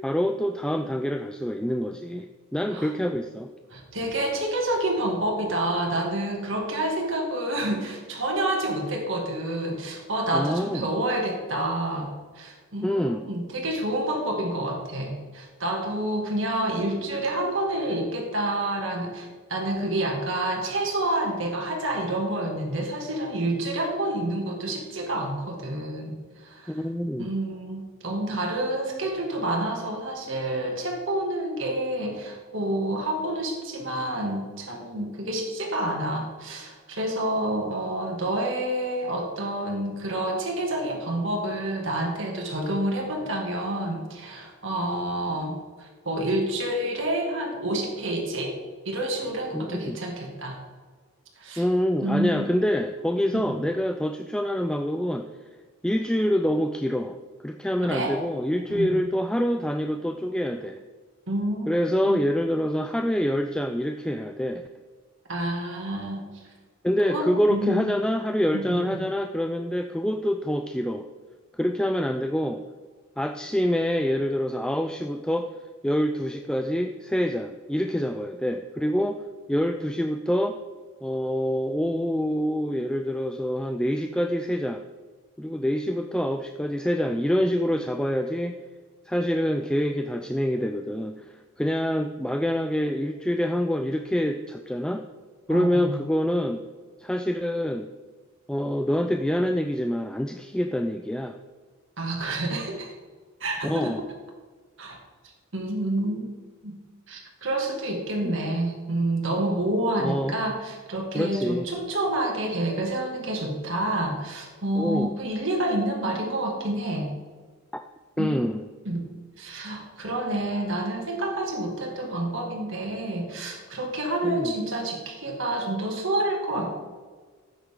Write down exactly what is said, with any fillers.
바로 또 다음 단계를 갈 수가 있는 거지. 난 그렇게 하고 있어. 되게 체계적인 방법이다. 나는 그렇게 할 생각은 전혀 하지 못했거든. 아, 나도 좀 어, 배워야겠다. 음, 음, 되게 좋은 방법인 것 같아. 나도 그냥 일주일에 한 권을 읽겠다라는, 나는 그게 약간 최소한 내가 하자 이런 거였는데 사실은 일주일에 한 권 읽는 것도 쉽지가 않거든. 음, 음, 너무 다른 스케줄도 많아서 사실 책 보는 게 뭐 하고는 싶지만 참 그게 쉽지가 않아. 그래서 어, 너의 어떤 그런 체계적인 방법을 나한테도 적용을 해본다면 어, 뭐 일주일에 한 오십 페이지 이런 식으로 하는 것도 음, 괜찮겠다. 음, 아니야. 음, 근데 거기서 음, 내가 더 추천하는 방법은 일주일로 너무 길어. 그렇게 하면 안 그래? 되고 일주일을 음, 또 하루 단위로 또 쪼개야 돼. 음, 그래서 예를 들어서 하루에 열 장 이렇게 해야 돼. 아, 근데 그건 그거렇게 음, 하잖아? 하루 열 장을 음, 하잖아? 그러는데 그것도 더 길어. 그렇게 하면 안 되고 아침에 예를 들어서 아홉 시부터 열두 시까지 세 장 이렇게 잡아야 돼. 그리고 열두 시부터 어, 오후 예를 들어서 한 네 시까지 세 장. 그리고 네 시부터 아홉 시까지 세 장. 이런 식으로 잡아야지 사실은 계획이 다 진행이 되거든. 그냥 막연하게 일주일에 한 권 이렇게 잡잖아? 그러면 어, 그거는 사실은 어, 너한테 미안한 얘기지만 안 지키겠다는 얘기야. 아, 그래? 어, 음, 그럴 수도 있겠네. 음, 너무 어, 모호하니까 그렇게 좀 그렇지. 촘촘하게 계획을 세우는 게 좋다. 어, 그 음, 일리가 있는 말인 것 같긴 해. 음, 음, 그러네. 나는 생각하지 못했던 방법인데, 그렇게 하면 음, 진짜 지키기가 좀 더 수월할 것 같아.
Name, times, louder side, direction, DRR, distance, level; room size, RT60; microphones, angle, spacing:
voice 1, 0.0-3.5 10.3-10.9 12.8-13.3 26.7-27.3 49.5-50.0 51.6-55.3 55.8-57.2 57.4-60.8 61.7-64.6 66.8-71.1 71.6-72.6 73.2-75.5 75.8-79.2 79.5-80.6 81.0-84.8 85.4-88.6 89.1-95.0 95.5-96.6 97.0-97.9 98.5-101.4 103.6-104.0 110.0-110.3 111.1-111.7 114.8-115.1 117.7-117.8 118.2-118.7 124.2-124.5, equal, 5° left, 6 dB, 0.3 m, -26 dB
voice 2, 3.7-26.8 27.2-48.5 48.8-50.6 51.4-51.6 52.0-52.5 53.3-53.6 57.9-58.2 58.7-59.0 61.3-61.7 62.1-62.2 65.3-66.2 67.1-67.9 68.5-69.0 95.5-95.9 102.0-102.9 103.4-103.9 104.8-105.0 105.5-106.4 106.6-106.7 107.1-117.1 118.2-118.4 118.8-119.1 119.4-126.7, right 1 dB, 60° right, 0 dB, 2.3 m, -28 dB
13.0 x 9.1 x 3.8 m, 1.5 s
head